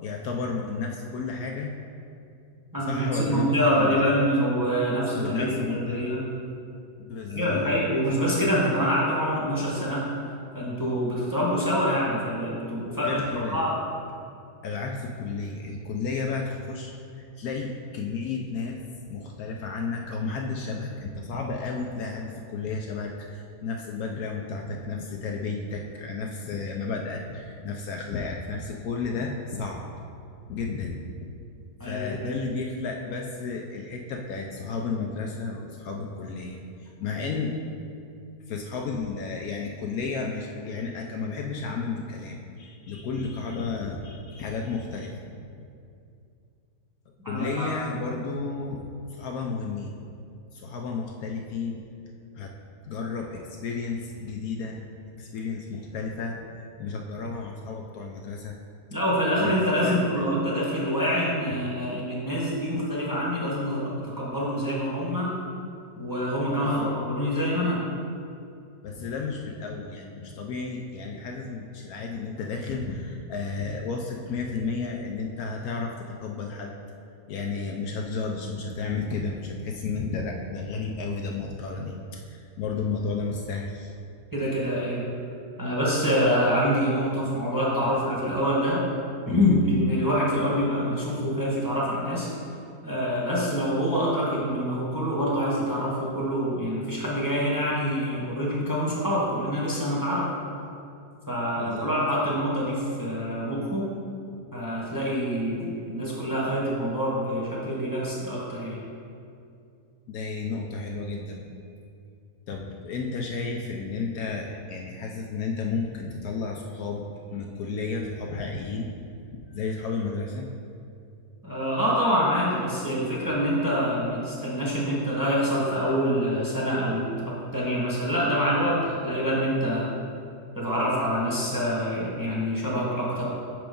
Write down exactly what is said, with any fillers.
يعتبر من نفس كل حاجة، من صح نفس ولا المنطقة مش؟ غالبا أو نفس من التربية في نفس المديرية. أيوة بالظبط. الحقيقة، ومش بس كده، أنت كمان قعدت معاهم اتناشر سنة، فأنتوا بتتربوا سوا يعني، فأنتوا فعلا غير شبه كده، بعض. العكس، الكلية الكلية بقى تخش تلاقي كمية ناس مختلفة عنك، أو محدش شبهك. أنت صعب قوي تلاقي حد في الكلية شبهك، نفس الباك جراوند بتاعتك، نفس تربيتك، نفس مبادئك، نفس أخلاقك، نفس كل ده صعب جدا. فده اللي بيخلق بس الحتة بتاعت صحاب المدرسة وصحاب الكلية. مع إن في صحاب ال- يعني الكلية مش يعني أنا ما بحبش أعمم الكلام، لكل قاعدة حاجات مختلفة. عندك حق. الكلية برضو صحابها مهمين، صحابها مختلفين، هتجرب اكسبيرينس جديدة، اكسبيرينس مختلفة مش هتجربها مع صحابك بتوع المدرسة. لا، وفي الاخر انت لازم فده تبقى وانت داخل واعي ان ان الناس دي مختلفه عني، لازم اتقبلهم زي ما هم، وهم كمان بالظبط. هيتقبلوني زي ما انا. بس ده مش في الأول، يعني مش طبيعي، يعني حاسس مش العادي إن أنت داخل آه واثق مية في المية إن أنت هتعرف تتقبل حد. يعني مش هتجادج، مش هتعمل كده، مش هتحس إن أنت لأ ده غريب قوي، ده موترني. برضو الموضوع ده مش سهل. كده كده ايوه. انا بس آه، عندي نقطه في موضوع التعارف اللي في الاول ده. ان الواحد في الاول بيبقى مكسوف وخايف يتعرف على الناس. آه، بس لو هو ادرك ان ما هو كله برضه عايز يتعرف، وكله يعني مفيش حد جاي هنا يعني اوريدي مكون صحاب، كلنا لسه هنتعرف. فلو كل بالظبط. واحد حط النقطه دي في آه، مخه، هتلاقي الناس كلها خدت الموضوع بشكل ريلاكسد اكتر يعني. ده نقطة حلوة جدا. طب انت شايف ان انت، يعني حاسس ان انت ممكن تطلع صحاب من الكلية، صحاب حقيقيين زي صحاب المدرسة؟ اه آه طبعا عادي، بس الفكرة ان انت ما تستناش ان انت ده يحصل في اول سنة او او التانية مثلا، لا ده مع الوقت هتلاقي بقى ان انت تتعرف على ناس آه، يعني شبهك اكتر.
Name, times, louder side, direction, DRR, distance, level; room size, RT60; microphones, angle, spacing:
voice 1, 0.0-1.7 2.9-4.1 5.1-6.0 7.1-7.7 13.0-13.7 14.6-30.0 30.5-31.3 31.8-37.6 38.5-45.2 47.3-50.1 50.5-51.8 52.3-52.6 52.8-54.9 55.2-58.5 59.4-59.5 59.8-60.0 66.6-66.9 68.8-76.7 77.3-83.9 101.6-101.9 110.1-111.5 112.5-118.9 119.3-120.5, left 4 dB, 70° left, 1 dB, 1.0 m, -32 dB
voice 2, 2.7-6.3 7.3-10.0 10.5-13.7 31.8-32.3 47.2-47.9 58.9-65.3 65.9-67.8 84.3-85.1 85.6-88.8 89.3-92.3 92.8-100.3 101.3-103.9 104.5-108.8 121.4-129.9 130.6-133.2, equal, 15° right, -6 dB, 1.2 m, -26 dB
6.0 x 4.6 x 5.1 m, 2.5 s
omnidirectional pair, 1.7 m